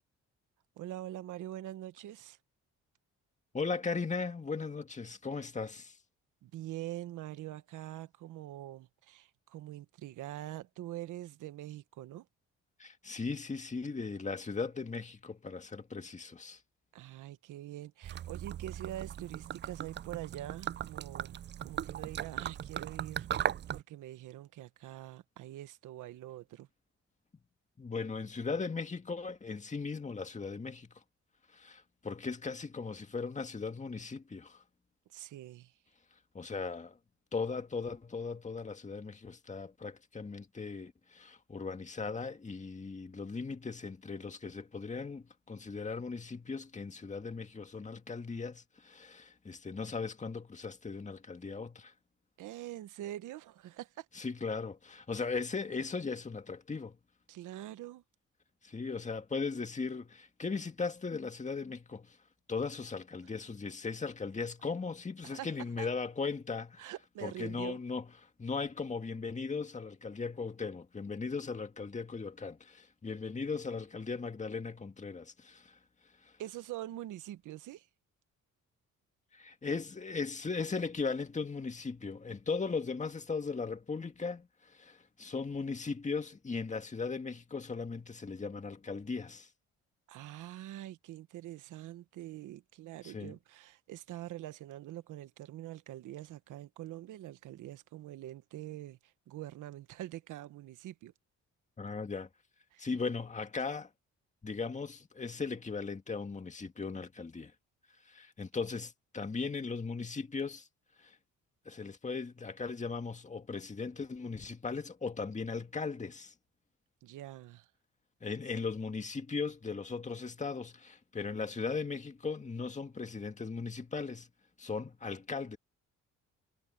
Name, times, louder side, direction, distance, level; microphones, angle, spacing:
voice 1, 0.8-2.4 6.4-12.3 16.9-26.7 35.1-35.7 52.4-54.1 57.3-58.0 65.2-65.9 66.8-67.8 76.4-77.9 90.1-101.1 102.7-102.9 117.0-117.7, right 14 dB, 85° right, 1.3 m, -44 dB
voice 2, 3.5-6.0 12.8-16.6 27.8-30.9 31.5-34.6 36.3-37.0 37.3-51.9 54.2-57.0 58.6-62.2 62.5-66.9 67.2-68.1 68.4-75.8 76.2-76.3 79.3-89.5 93.0-93.3 101.8-102.3 102.8-103.9 104.4-107.5 108.1-110.7 111.0-111.2 111.7-116.3 118.2-124.3 124.6-125.6, left 4 dB, 25° left, 2.0 m, -38 dB
Gurgling / Liquid, 18.0-23.8, right 10 dB, 40° right, 0.4 m, -38 dB
cardioid pair, 90°, 30 cm